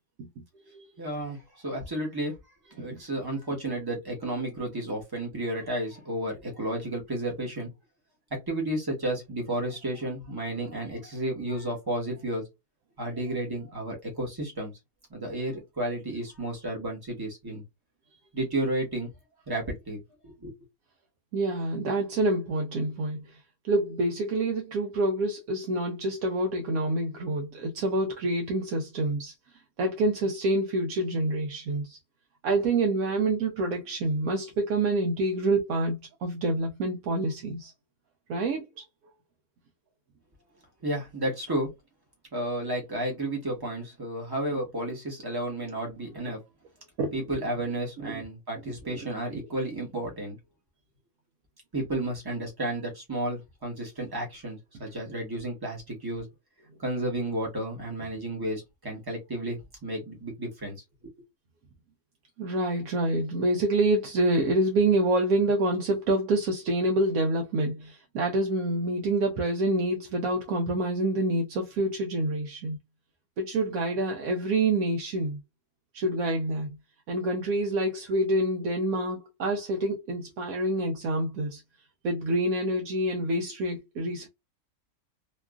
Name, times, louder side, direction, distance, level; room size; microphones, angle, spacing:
voice 1, 1.0-1.4 1.6-2.3 2.7-7.7 8.5-12.4 13.0-14.7 15.1-17.6 18.3-19.1 19.5-20.0 20.4-20.5 40.8-41.7 42.3-46.4 47.1-50.4 51.7-56.3 56.8-60.8 61.0-61.1, right 1 dB, 20° right, 1.0 m, -32 dB
voice 2, 21.3-23.2 23.6-29.3 29.8-32.0 32.4-37.7 38.3-38.7 47.0-47.1 48.0-48.2 48.8-49.1 62.4-72.8 73.4-75.4 75.9-76.8 77.1-81.6 82.0-84.3, right 2 dB, 75° right, 1.0 m, -27 dB
2.9 x 2.4 x 2.2 m
omnidirectional pair, 1.5 m